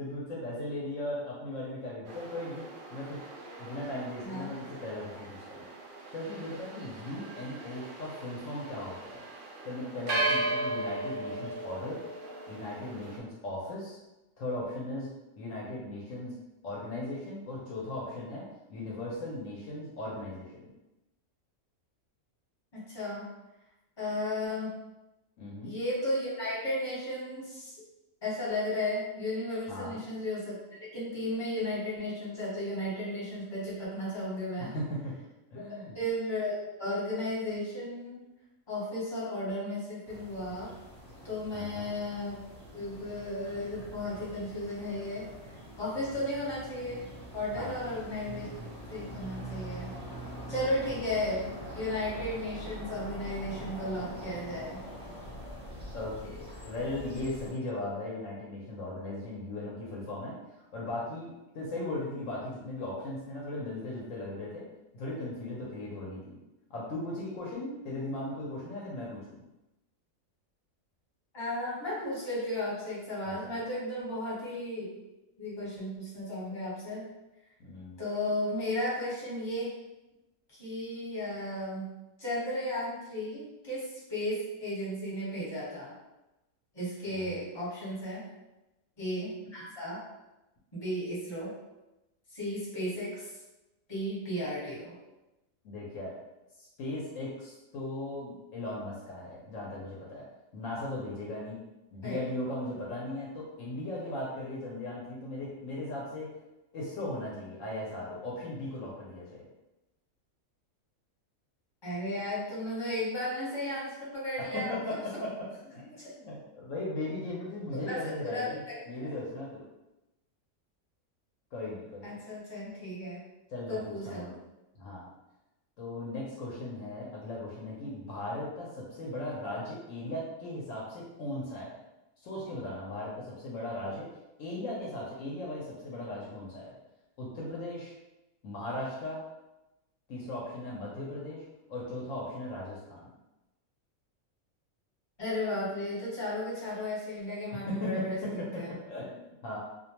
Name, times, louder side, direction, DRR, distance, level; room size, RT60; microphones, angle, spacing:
voice 1, 0.0-3.2 3.6-5.6 6.1-9.2 9.6-12.0 12.5-14.0 14.4-15.1 15.4-16.4 16.6-20.6 25.4-25.7 29.7-30.0 34.6-35.1 35.5-36.0 41.5-41.9 47.5-47.8 55.9-60.3 60.7-64.6 64.9-66.4 66.7-69.5 73.2-73.6 77.6-78.0 87.1-87.4 95.6-96.1 96.6-100.2 100.5-101.6 101.9-106.3 106.7-109.4 114.4-119.6 121.5-122.2 123.5-124.4 124.8-125.1 125.8-131.8 132.2-134.1 134.4-136.7 137.2-137.9 138.4-139.2 140.1-143.1 147.7-149.6, left 1 dB, 75° left, -4 dB, 0.9 m, -38 dB
all.souls.day.church.bell, 2.1-13.2, right 2 dB, 80° right, 0.4 m, -37 dB
voice 2, 22.7-23.3 24.0-24.7 25.6-27.7 28.2-34.7 35.9-38.2 38.7-40.7 41.2-42.4 42.7-45.2 45.8-47.0 47.3-48.5 48.9-49.9 50.5-54.8 71.3-74.9 75.4-77.1 78.0-79.7 80.5-81.9 82.2-85.9 86.7-88.2 89.0-90.0 90.7-91.5 92.3-93.3 93.9-94.9 102.0-102.2 111.8-114.7 116.0-116.1 117.9-119.1 122.0-123.2 123.7-124.3 145.2-148.2 148.5-148.7, left 1 dB, 20° left, -8 dB, 1.0 m, -34 dB
sound 1, 40.0-57.5, equal, 20° right, 0.6 m, -44 dB
2.4 x 2.2 x 2.8 m, 0.98 s
omnidirectional pair, 1.5 m